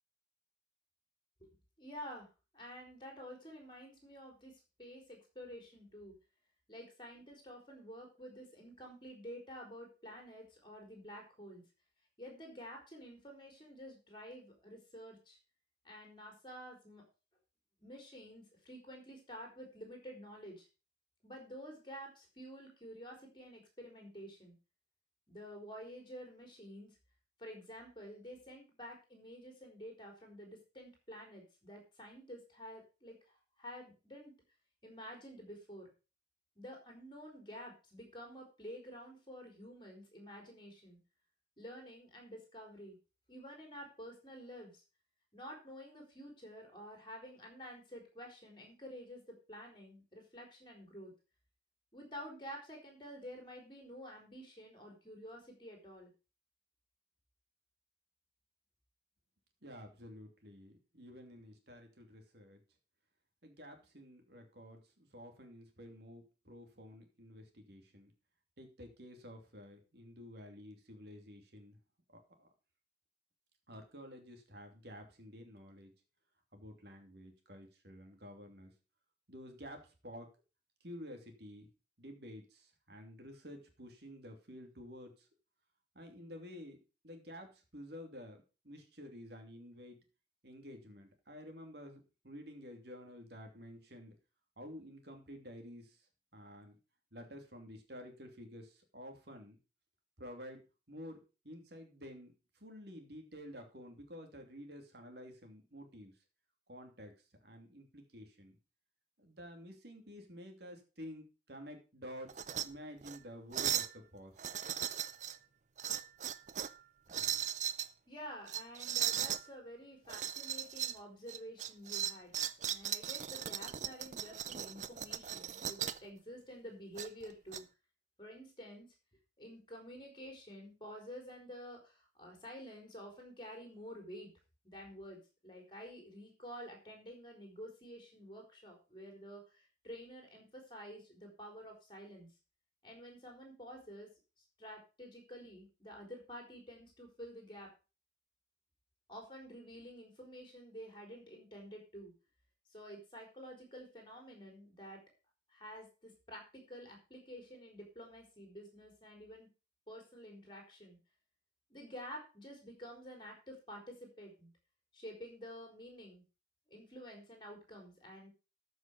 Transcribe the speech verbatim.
Yeah, and that also reminds me of this space exploration too. Like scientists often work with this incomplete data about planets or the black holes. Yet the gaps in information just drive research, and NASA's m- machines frequently start with limited knowledge. But those gaps fuel curiosity and experimentation. The Voyager machines, for example, they sent back images and data from the distant planets that scientists had like hadn't imagined before. The unknown gaps become a playground for humans' imagination, learning, and discovery. Even in our personal lives, not knowing the future or having unanswered question encourages the planning, reflection, and growth. Without gaps, I can tell there might be no ambition or curiosity at all. Yeah, absolutely. Even in historical research, the gaps in records so often inspire more profound investigation. Take the case of uh, Hindu Valley civilization. Uh, Archaeologists have gaps in their knowledge about language, culture, and governance. Those gaps spark curiosity, debates, and research pushing the field towards. And in the way, the gaps preserve the mysteries and invite engagement. I remember reading a journal that mentioned how incomplete diaries and letters from the historical figures often provide more insight than fully detailed account because the readers analyze the motives, context, and implication. The missing piece make us think, connect dots, imagine the world of the past. Yeah, and uh, that's a very fascinating observation you had. And I guess the gaps aren't just in information, they just exist in the behavior too. For instance, in communication, pauses and the uh, silence often carry more weight than words. Like, I recall attending a negotiation workshop where the trainer emphasized the power of silence. And when someone pauses strategically, the other party tends to fill the gap, often revealing information they hadn't intended to. So it's psychological phenomenon that has this practical application in diplomacy, business, and even personal interaction. The gap just becomes an active participant, shaping the meaning, influence, and outcomes. And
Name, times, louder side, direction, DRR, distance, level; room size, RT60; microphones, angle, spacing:
voice 1, 1.8-2.3 2.5-6.2 6.7-11.6 12.2-15.4 15.8-17.0 17.8-20.7 21.2-24.5 25.3-26.9 27.4-34.3 34.8-35.9 36.6-41.0 41.6-43.0 43.3-44.7 45.3-51.1 51.9-56.1 118.1-122.3 122.6-127.6 128.2-128.9 129.4-134.3 134.6-142.3 142.8-144.1 144.4-147.7 149.1-152.1 152.7-155.0 155.5-159.5 159.9-161.0 161.7-164.5 164.9-166.2 166.7-168.3, equal, 25° left, 2 dB, 4.2 m, -50 dB
voice 2, 59.6-62.6 63.4-68.1 68.6-71.8 72.1-72.5 73.7-75.9 76.5-78.7 79.3-80.3 80.8-81.7 82.0-85.3 85.9-90.0 90.4-94.2 94.6-96.1 96.3-96.8 97.1-99.6 100.2-106.1 106.7-107.1 107.4-108.6 109.2-114.3 117.1-117.4, equal, 60° right, 4 dB, 2.9 m, -51 dB
sound 1, 112.3-112.7 113.0-113.2 113.5-114.0 114.4-115.4 115.8-116.8 117.1-117.9 118.5-119.4 120.1-121.0 121.3-126.1 127.0-127.6, right 10 dB, 40° right, 0.5 m, -37 dB
13.5 x 6.3 x 5.3 m, 0.32 s
head